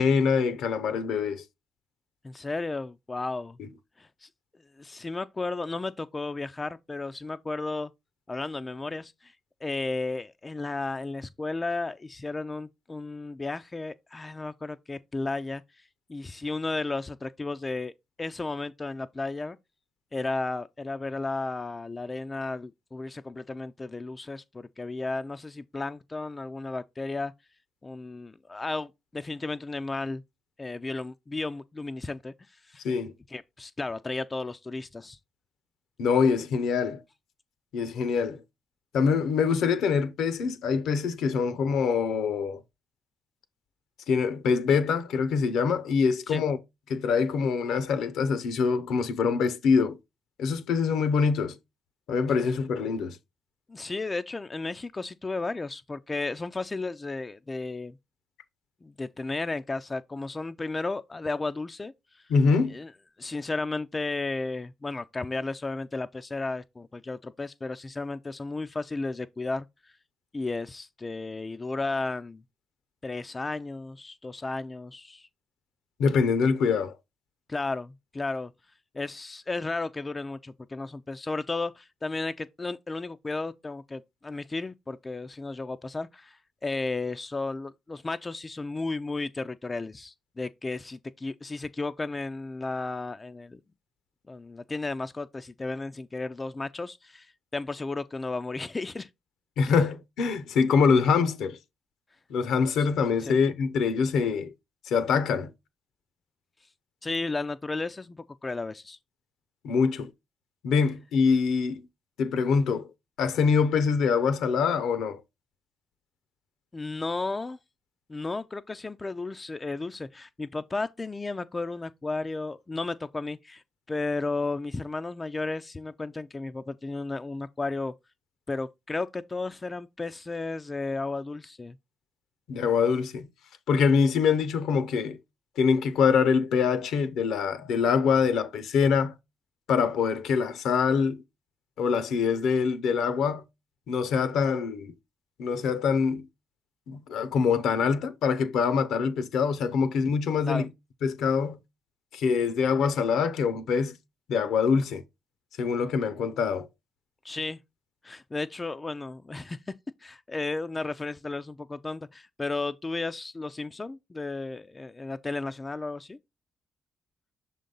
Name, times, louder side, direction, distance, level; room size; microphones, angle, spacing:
voice 1, 0.0-1.4 32.8-33.1 36.0-37.0 37.7-38.4 38.9-42.6 44.1-46.6 46.9-50.0 50.4-51.6 52.1-53.2 62.3-62.8 76.0-77.0 99.6-101.6 102.3-104.5 104.9-105.5 109.6-110.1 110.6-111.9 112.2-112.9 113.2-115.2 132.5-133.3 133.7-135.2 135.6-139.2 139.7-141.2 141.8-143.4 143.9-144.9 145.4-146.3 146.9-150.7 151.0-151.6 152.1-154.0 154.3-155.0 155.6-156.7, left 5 dB, 70° left, 0.7 m, -24 dB
voice 2, 2.2-3.6 4.0-4.3 4.8-7.9 8.3-9.3 9.6-15.8 16.1-17.9 18.2-19.6 20.1-27.3 27.8-30.2 30.6-32.8 33.3-35.2 46.3-46.4 53.7-58.0 58.8-62.2 62.7-62.9 63.2-69.9 70.3-72.4 73.0-75.3 77.5-78.5 78.9-93.6 94.3-99.1 103.2-103.4 107.0-108.2 108.4-109.0 116.7-117.6 118.1-123.6 123.9-127.9 128.5-131.8 150.5-150.7 157.2-157.6 158.0-159.6 160.0-166.2, left 3 dB, 30° left, 0.4 m, -34 dB
6.4 x 3.8 x 3.9 m
hypercardioid pair, 45°, 0 cm